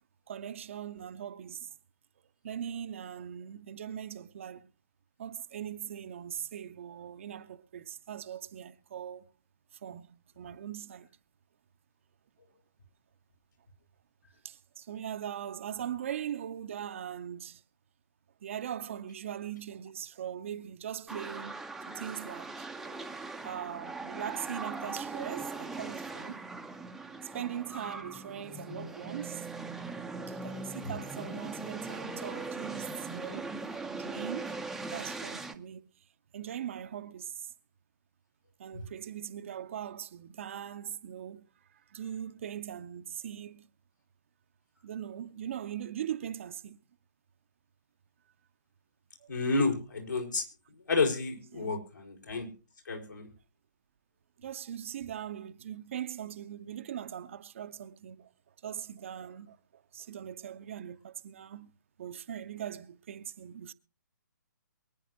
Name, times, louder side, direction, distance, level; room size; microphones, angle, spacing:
voice 1, 0.3-1.7 2.4-4.7 5.2-9.3 9.8-11.1 14.4-17.6 18.4-22.7 23.4-26.4 27.3-29.5 30.3-33.6 33.9-34.6 34.9-35.9 36.3-37.5 38.6-41.4 41.7-43.7 44.8-46.8 49.2-49.3 51.5-51.7 54.4-58.3 58.6-61.7 62.0-63.7, right 9 dB, 40° right, 0.8 m, -40 dB
sound 1, 21.1-35.5, right 3 dB, 5° right, 0.7 m, -40 dB
voice 2, 49.3-52.5 52.8-53.3, left 3 dB, 70° left, 5.1 m, -31 dB
24.0 x 10.0 x 3.0 m
figure-of-eight pair, 130°, 10 cm